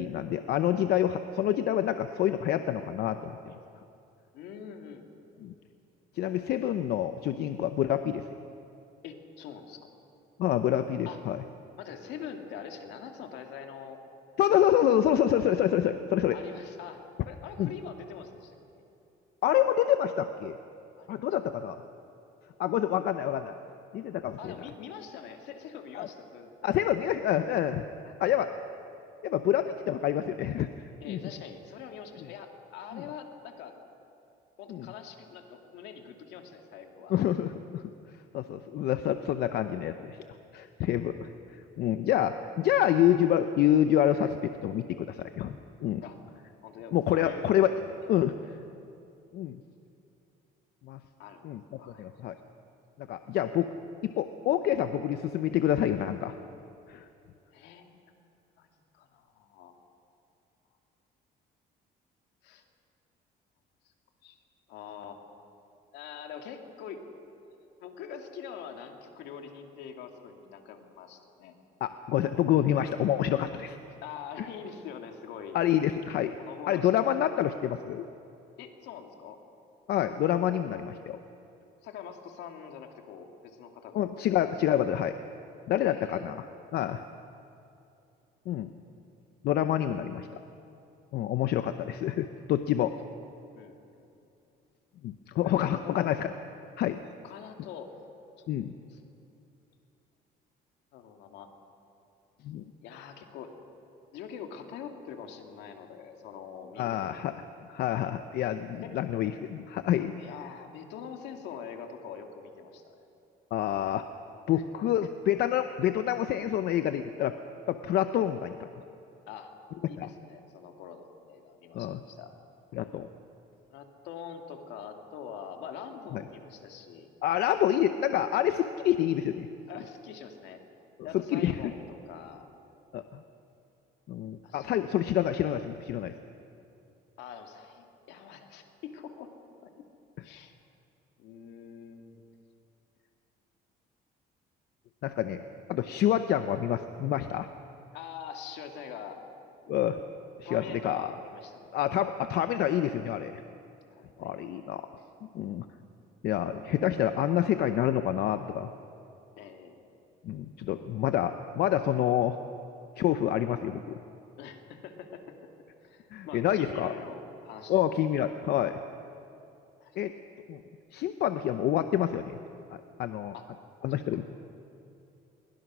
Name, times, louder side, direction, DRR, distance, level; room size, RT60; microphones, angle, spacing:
voice 1, 0.0-3.6 5.4-5.5 6.1-8.2 10.4-11.4 14.4-16.4 17.6-17.7 19.4-20.6 21.1-21.8 22.6-23.5 23.9-24.5 25.9-26.1 26.6-27.8 28.2-28.5 29.2-31.2 32.9-33.0 34.7-34.9 37.1-37.9 38.3-40.2 40.5-45.5 45.8-46.0 46.9-47.7 48.1-48.5 49.3-49.6 50.8-51.0 51.4-51.6 52.0-52.3 53.0-53.7 54.0-56.4 56.9-57.0 71.8-73.8 75.5-76.4 76.7-78.1 79.9-81.2 83.9-85.1 85.7-86.5 86.7-87.0 88.5-88.7 89.4-90.3 91.1-92.9 95.0-96.3 96.8-97.0 98.5-98.7 102.4-102.6 106.8-107.3 107.7-110.1 113.5-114.0 114.5-117.3 117.7-118.6 120.0-120.1 121.7-122.0 122.7-123.1 126.1-126.2 127.2-129.5 131.1-131.6 132.9-133.0 134.1-136.1 145.0-147.5 149.7-150.0 150.4-151.1 151.7-153.4 154.2-154.9 155.3-155.7 156.2-158.7 160.2-162.4 163.0-164.0 166.1-166.9 167.7-168.8 170.0-170.1 170.5-170.6 170.9-172.4 172.7-173.3 173.8-174.3, left 11 dB, 70° left, 9 dB, 0.8 m, -27 dB
voice 2, 4.3-5.2 9.0-9.9 11.0-11.2 11.8-14.0 15.3-15.4 16.3-18.8 21.0-21.1 24.4-26.8 31.0-33.7 34.6-37.2 46.0-46.2 46.6-47.5 51.2-51.5 51.8-52.3 57.5-58.0 58.6-58.7 58.9-59.7 62.4-62.6 64.2-64.4 64.7-65.2 65.9-67.0 67.4-67.5 67.8-71.6 74.0-75.6 76.4-77.3 78.6-79.4 81.8-84.1 85.8-86.3 91.6-91.7 93.5-94.1 95.4-96.1 97.2-97.9 98.4-98.5 98.9-99.0 100.9-101.5 102.8-103.5 104.1-107.4 108.8-108.9 110.2-113.1 114.5-114.6 119.3-119.5 119.9-122.3 123.7-127.1 128.6-128.7 129.7-130.6 131.0-131.8 132.1-132.5 134.4-134.7 137.2-139.3 139.6-139.7 140.2-140.5 141.2-142.2 147.9-149.2 150.4-151.7 153.9-154.4 159.4-160.0 164.4-165.4 165.8-167.8 168.2-168.3 169.8-170.0 173.3-173.4 173.9-174.2, left 7 dB, 85° left, 4 dB, 2.3 m, -44 dB
26.5 x 22.5 x 6.2 m, 2.8 s
cardioid pair, 110°, 17 cm